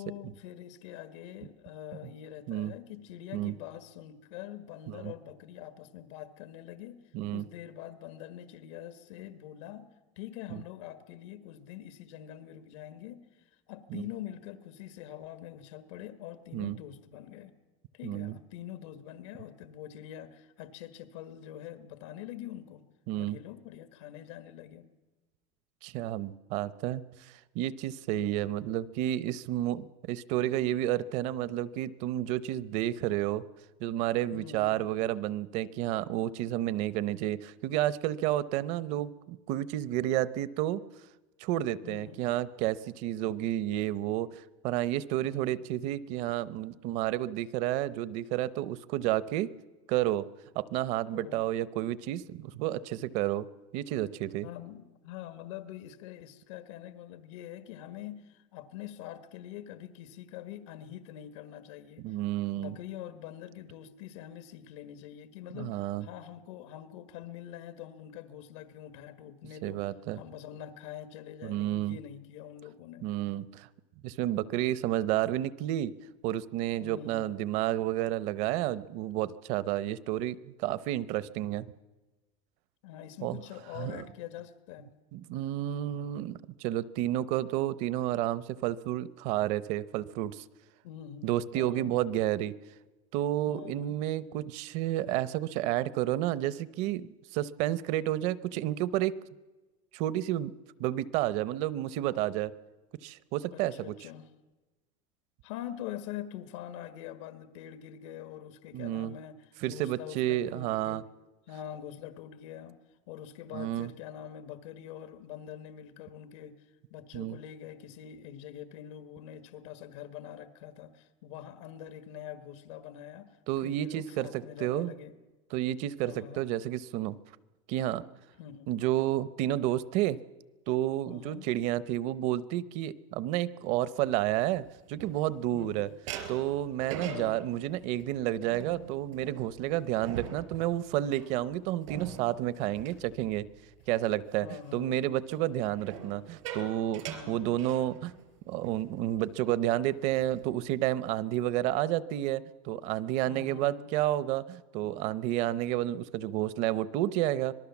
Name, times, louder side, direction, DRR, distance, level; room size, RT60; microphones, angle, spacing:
voice 1, 0.0-9.9 10.1-17.5 17.9-22.8 23.1-24.9 28.2-28.4 34.3-34.9 41.8-42.2 45.2-45.6 51.1-51.5 54.4-62.2 62.6-69.8 70.1-73.0 76.8-77.5 82.8-84.9 90.8-92.0 93.5-93.9 103.5-104.3 105.4-111.1 111.5-112.8 113.1-125.1 126.0-126.4 128.4-128.6 131.1-131.5 135.5-135.9 136.9-137.4 143.9-144.0 144.4-145.0 145.4-145.7 147.1-147.6 149.0-149.2 153.2-153.9 154.7-154.9, left 11 dB, 80° left, 11 dB, 1.7 m, -45 dB
voice 2, 7.1-7.5 10.5-10.6 13.9-14.0 16.5-16.8 18.0-18.4 23.1-23.4 25.8-33.4 33.8-40.8 41.4-49.5 49.9-50.3 50.5-53.5 53.7-54.5 62.0-62.7 65.5-66.1 69.6-70.2 71.4-72.0 73.0-73.7 74.0-75.9 76.2-81.7 83.2-83.4 83.8-84.0 85.1-90.4 91.2-92.5 93.1-99.2 99.9-100.5 100.8-102.5 103.0-103.9 108.7-109.1 109.6-111.0 113.5-113.9 117.1-117.4 123.5-124.9 125.5-127.2 127.7-128.0 128.7-130.2 130.7-135.9 136.3-143.5 143.9-148.1 148.5-157.5, right 13 dB, 45° right, 18 dB, 0.8 m, -31 dB
sound 1, 134.2-135.6 136.1-143.9 144.2-144.6 145.7-148.3 148.6-148.8 149.2-149.4 149.9-150.6, right 9 dB, 85° right, 4.0 m, -43 dB
26.0 x 19.5 x 7.2 m, 1.1 s
cardioid pair, 175°, 16 cm